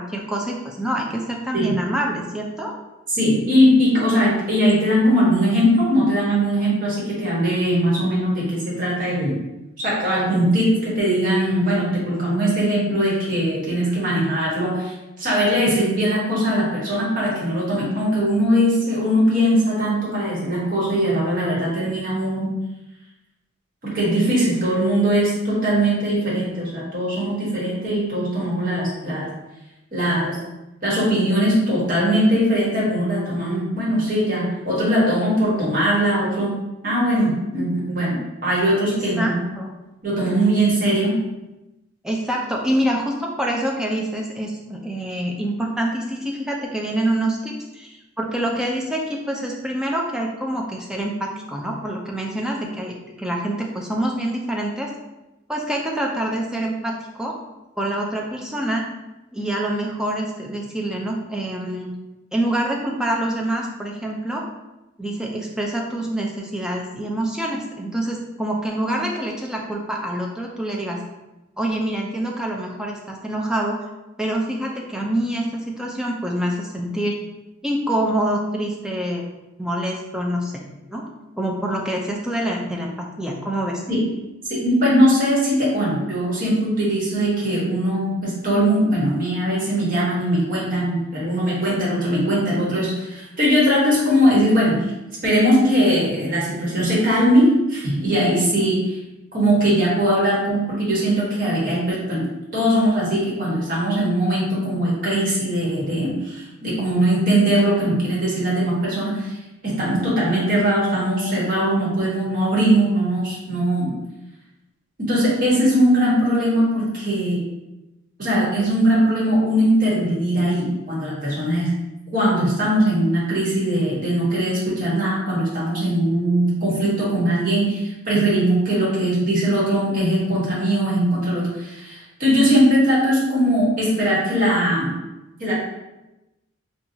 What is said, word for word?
cualquier cosa y pues no, hay que ser también Sí. amables, ¿cierto? Sí, y y, o sea, ¿y ahí te dan como algún ejemplo? ¿No te dan algún ejemplo así que te hable más o menos de qué se trata el o sea, que algún tip que te digan, bueno, te colocamos este ejemplo de que tienes que manejarlo, saberle decir bien las cosas a las personas para que no lo tomen, aunque uno dice, uno piensa tanto para decir las cosas y a la hora de la verdad termina uno, porque es difícil, todo el mundo es totalmente diferente, o sea, todos somos diferentes y todos tomamos las, las, las, las opiniones totalmente diferentes, algunos la toman, bueno, sí, ya, otros la toman por tomarla, otros, ah, bueno, ujú, bueno, hay otros que no, Exacto. lo toman muy en serio. Exacto. Y mira, justo por eso que dices es, eh, importante, y sí, sí, fíjate que vienen unos tips, porque lo que dice aquí, pues, es primero que hay como que ser empático, ¿no? Por lo que mencionas de que hay de que la gente, pues, somos bien diferentes, pues, que hay que tratar de ser empático con la otra persona y a lo mejor, este, decirle, ¿no? Em, en lugar de culpar a los demás, por ejemplo, dice: "Expresa tus necesidades y emociones". Entonces, como que en lugar de que le eches la culpa al otro, tú le digas: "Oye, mira, entiendo que a lo mejor estás enojado, pero fíjate que a mí esta situación, pues, me hace sentir incómodo, triste, molesto", no sé, ¿no? Como por lo que decías tú de la de la empatía, ¿cómo ves? Sí, sí, pues no sé si te, bueno, yo siempre utilizo de que uno, pues todo el mundo, bueno, a mí a veces me llaman y me cuentan, el uno me cuenta, el otro me cuenta, el otro es, entonces yo trato es como de decir, bueno, esperemos que la situación se calme y ahí sí, como que ya puedo hablar, con- porque yo siento que hay, hay per- bueno, todos somos así, que cuando estamos en un momento como de crisis, de, de, de como no entender lo que nos quieren decir las demás personas, estamos totalmente errados, estamos cerrados, no podemos, no abrimos, no nos, no. Entonces, ese es un gran problema porque, o sea, es un gran problema uno intervenir ahí cuando las personas, cuando estamos en una crisis de, de no querer escuchar nada, cuando estamos en un conflicto con alguien, preferimos que lo que dice el otro es en contra mío, es en contra del otro. Entonces, yo siempre trato es como esperar que la, que la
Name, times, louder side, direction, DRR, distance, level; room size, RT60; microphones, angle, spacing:
voice 1, 0.0-2.7 38.9-39.7 42.0-47.9 48.2-54.9 55.5-57.4 57.8-58.8 59.3-61.9 62.3-64.5 65.0-71.0 71.6-73.8 74.2-77.2 77.6-79.3 79.6-81.1 81.4-83.8, right 1 dB, 5° right, -1 dB, 0.3 m, -26 dB
voice 2, 3.1-9.4 9.8-22.5 23.8-29.3 29.9-30.4 30.8-36.5 36.8-39.4 40.0-41.2 83.9-84.1 84.5-94.8 95.2-99.0 99.3-102.3 102.5-109.4 109.6-113.9 115.0-117.4 118.2-121.7 122.1-134.9 135.4-135.5, equal, 40° right, -6 dB, 1.2 m, -20 dB
4.2 x 2.3 x 2.7 m, 0.99 s
head